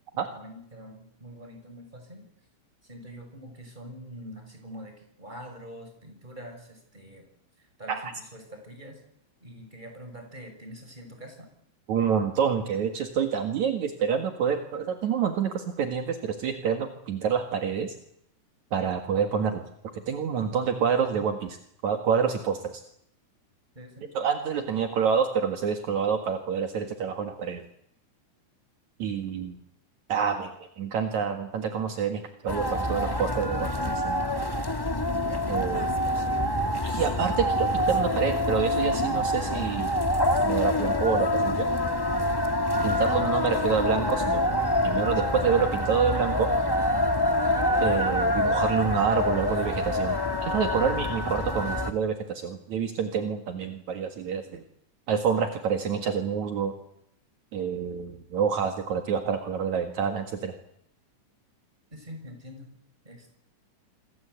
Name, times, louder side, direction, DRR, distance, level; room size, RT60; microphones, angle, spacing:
voice 1, 0.1-2.2 2.8-7.3 7.6-9.0 9.4-11.5 23.7-24.1 35.7-36.2 61.9-62.7 63.0-63.4, equal, 15° right, 5 dB, 6.6 m, -45 dB
voice 2, 11.9-17.9 18.7-19.6 19.9-21.6 21.8-22.8 24.1-27.6 29.0-29.6 30.1-34.2 35.5-35.9 36.8-39.9 40.4-41.7 42.8-44.4 44.8-46.5 47.8-54.6 55.1-56.7 57.5-60.5, right 7 dB, 70° right, 6 dB, 3.1 m, -27 dB
sound 1, 32.5-51.9, left 1 dB, 15° left, 0.7 m, -26 dB
27.0 x 23.5 x 8.2 m, 0.73 s
omnidirectional pair, 3.6 m